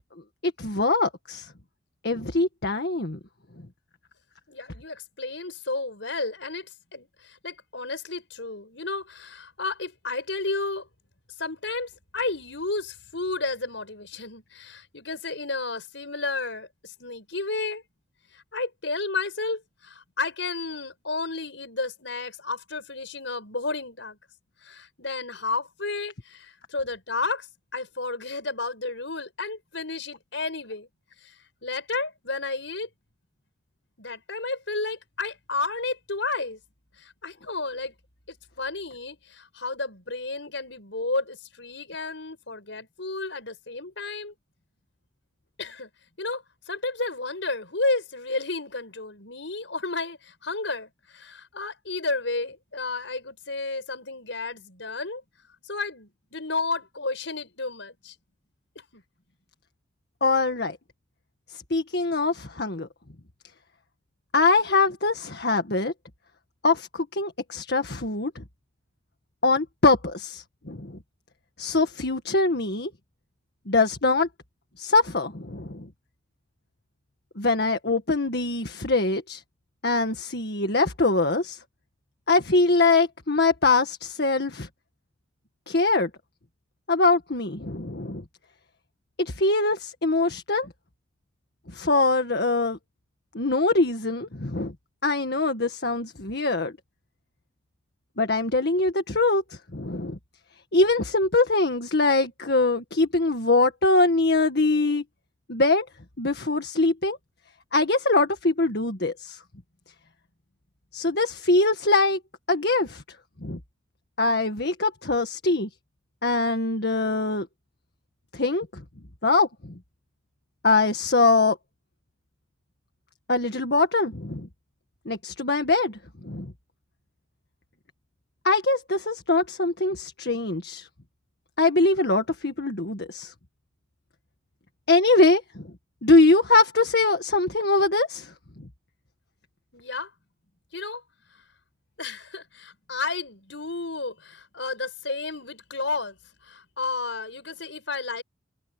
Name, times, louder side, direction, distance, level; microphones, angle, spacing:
voice 1, 0.4-1.5 2.0-3.2 60.2-60.8 61.5-62.9 64.3-65.9 66.6-68.4 69.4-71.0 71.6-72.9 73.7-74.3 74.8-75.9 77.4-79.4 79.8-81.6 82.3-84.7 85.7-86.1 86.9-88.2 89.2-90.7 91.7-92.8 93.3-94.7 95.0-96.7 98.2-99.4 99.7-100.2 100.7-105.0 105.5-105.8 106.2-107.2 107.7-109.4 110.9-112.2 112.5-113.0 113.4-113.6 114.2-115.7 116.2-117.5 118.3-118.8 119.2-119.8 120.6-121.6 123.3-124.5 125.0-126.5 128.4-130.9 131.6-133.3 134.9-135.7 136.0-138.3, left 3 dB, 60° left, 1.8 m, -23 dB
voice 2, 4.5-10.9 11.4-17.8 18.3-24.2 24.6-27.5 27.7-30.9 31.2-31.3 31.6-32.9 34.0-36.6 37.0-37.9 38.3-44.3 45.6-45.9 46.2-55.2 55.6-58.1 58.8-59.0 139.7-140.1 140.7-141.0 142.0-146.2 146.4-148.2, left 3 dB, 80° left, 5.9 m, -32 dB
head